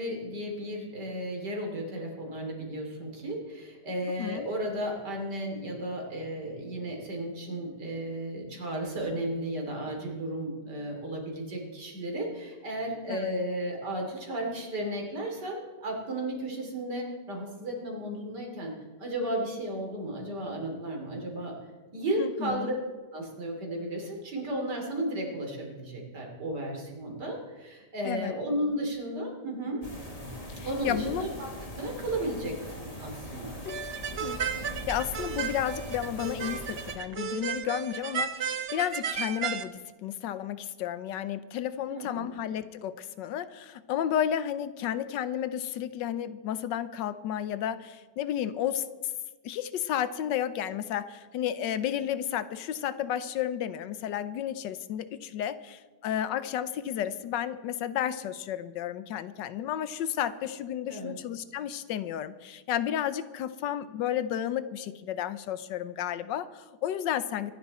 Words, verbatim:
diye bir, eee, yer oluyor telefonlarda biliyorsun ki. Hı hı. Eee, orada annen ya da, eee, yine senin için, eee, çağrısı önemli ya da acil durum, eee, olabilecek kişileri eğer, Evet. eee, acil çağrı kişilerine eklersen aklının bir köşesinde rahatsız etme modundayken "Acaba bir şey oldu mu? Acaba aradılar mı? Hı Acaba?"yı hı. kaldırabilirsin aslında yok edebilirsin. Çünkü onlar sana direkt ulaşabilecekler o versiyonda. Eee, Evet. onun dışında Hı hı. Onun Ya, dışında bunu kalabileceksin aslında. Hı hı. Ya, aslında bu birazcık bana bana iyi hissettirir. Yani bildirimleri görmeyeceğim ama birazcık kendime de bu disiplini sağlamak istiyorum. Yani telefonu Hı tamam, hı. hallettik o kısmını ama, böyle, hani, kendi kendime de sürekli, hani, masadan kalkma ya da ne bileyim o s s hiçbir saatim de yok yani. Mesela, hani, eee, belirli bir saatte, şu saatte başlıyorum demiyorum. Mesela gün içerisinde üç ile, eee, akşam sekiz arası ben mesela ders çalışıyorum diyorum kendi kendime ama şu saatte, şu günde şunu Evet. çalışacağım hiç demiyorum. Yani birazcık kafam, böyle, dağınık bir şekilde ders çalışıyorum galiba. O yüzden sanki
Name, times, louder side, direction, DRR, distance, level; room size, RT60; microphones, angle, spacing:
voice 1, 0.0-18.7 19.0-21.5 21.9-22.7 23.1-29.8 30.6-31.5 31.8-33.6 41.9-42.3 60.9-61.2, right 1 dB, 70° right, 1 dB, 3.7 m, -34 dB
voice 2, 13.1-13.4 22.2-22.8 28.0-28.3 30.5-31.2 33.6-33.9 34.2-34.5 34.9-48.8 49.4-67.5, left 10 dB, 90° left, 14 dB, 1.4 m, -32 dB
sound 1, 29.8-36.9, left 1 dB, 20° left, 2.0 m, -41 dB
sound 2, 33.7-39.6, right 8 dB, 55° right, 0.7 m, -34 dB
24.5 x 11.0 x 4.2 m, 1.3 s
omnidirectional pair, 1.9 m